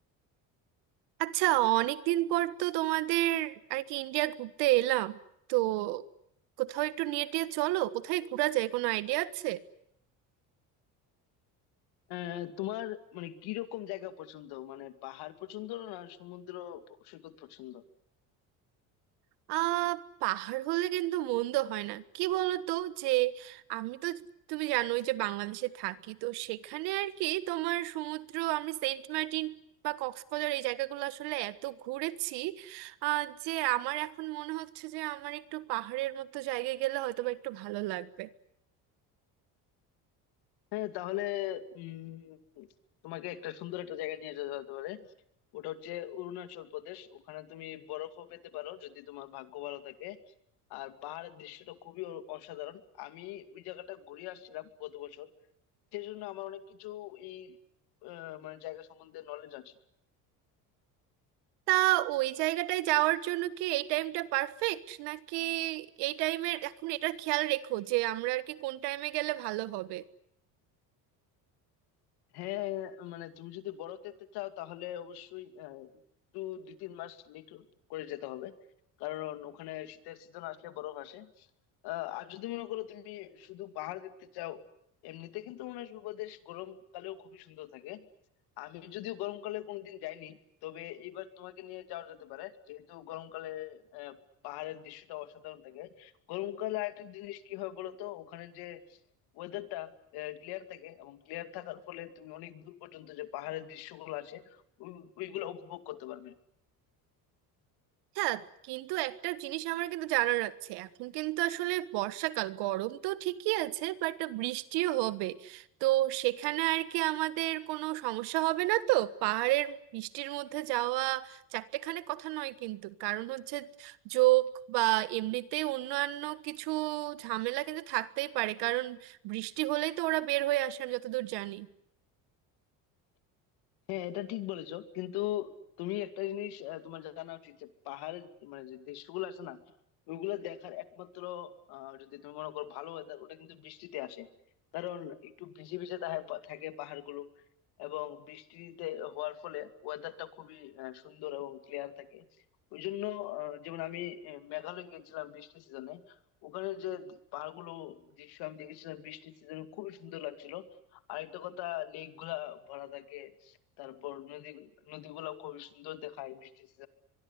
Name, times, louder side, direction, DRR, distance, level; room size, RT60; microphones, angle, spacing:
voice 1, 1.2-5.2 5.5-6.0 6.6-9.6 19.5-29.6 29.8-38.3 61.7-70.0 108.1-131.7, right 17 dB, 90° right, 15 dB, 1.5 m, -31 dB
voice 2, 12.1-17.8 40.7-42.7 43.0-45.1 45.5-50.2 50.7-55.3 55.9-57.6 58.0-59.7 72.3-75.9 76.3-78.5 79.0-81.5 81.8-84.6 85.0-88.1 88.6-94.2 94.4-99.0 99.3-106.3 133.9-135.5 135.8-139.6 140.1-144.3 144.7-147.3 147.8-152.2 152.7-160.6 160.9-166.9, left 14 dB, 75° left, 11 dB, 2.4 m, -40 dB
24.0 x 23.0 x 9.8 m, 0.75 s
cardioid pair, 155°, 39 cm